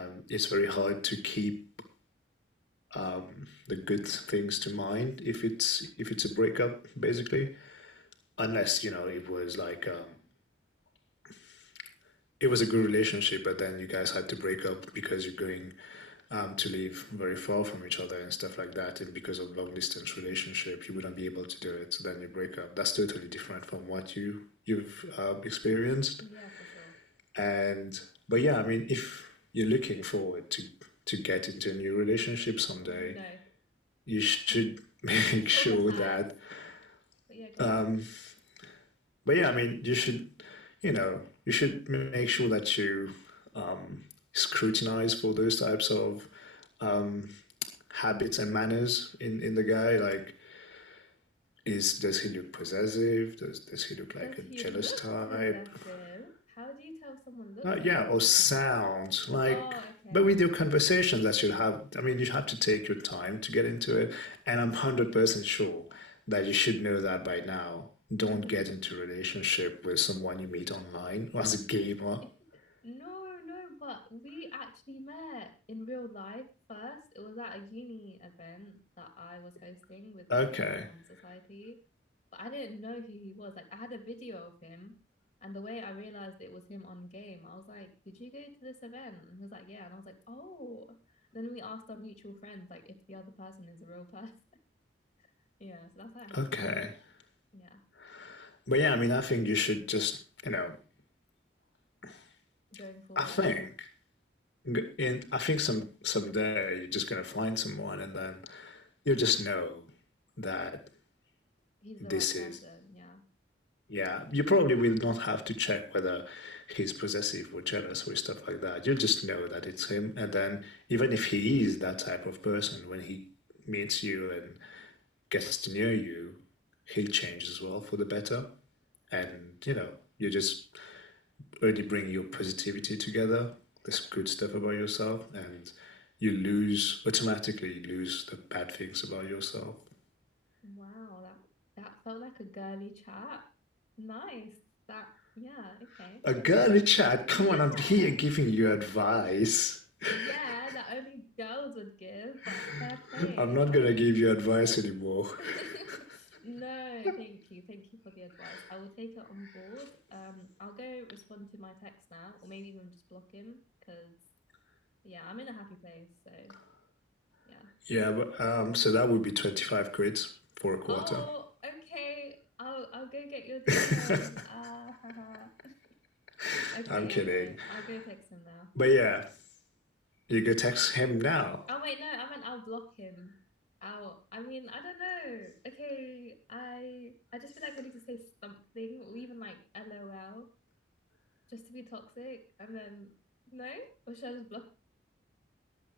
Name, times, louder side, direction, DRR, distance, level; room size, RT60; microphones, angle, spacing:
voice 1, 0.0-1.6 2.9-8.0 8.4-10.2 11.2-11.6 12.4-26.9 27.3-30.7 31.1-33.1 34.1-34.7 35.0-36.3 36.5-36.9 37.6-38.3 38.6-38.8 39.3-44.0 44.3-47.4 47.9-51.0 51.7-55.5 57.6-59.6 60.1-72.2 80.3-80.9 96.3-96.9 98.0-100.8 102.0-102.2 103.2-103.9 104.6-109.8 110.4-110.8 112.0-112.6 113.9-123.2 123.6-124.9 125.3-126.3 126.9-128.5 129.1-129.9 130.2-131.1 131.6-133.5 133.8-139.7 146.2-150.4 152.4-155.7 158.4-158.7 167.9-170.3 170.6-171.2 173.7-174.3 176.4-177.9 178.8-179.3 180.3-181.7, left 2 dB, 90° left, 8 dB, 2.0 m, -30 dB
voice 2, 26.2-26.9 32.8-33.4 34.5-34.6 35.4-36.3 37.3-37.8 54.2-57.7 58.0-58.4 59.4-60.5 68.2-68.7 72.2-72.3 72.8-81.8 82.3-85.0 85.4-91.0 91.3-94.3 95.6-96.9 97.5-97.8 102.7-103.5 111.8-113.2 140.6-141.4 141.8-143.4 144.0-144.6 144.9-146.2 147.3-148.1 150.1-154.2 155.4-163.6 163.9-164.2 165.0-166.5 167.5-167.7 170.9-175.7 176.7-178.7 181.7-183.3 183.8-190.5 191.5-193.1 193.5-194.7, left 2 dB, 40° left, 6 dB, 3.0 m, -44 dB
23.0 x 7.8 x 3.2 m, 0.33 s
head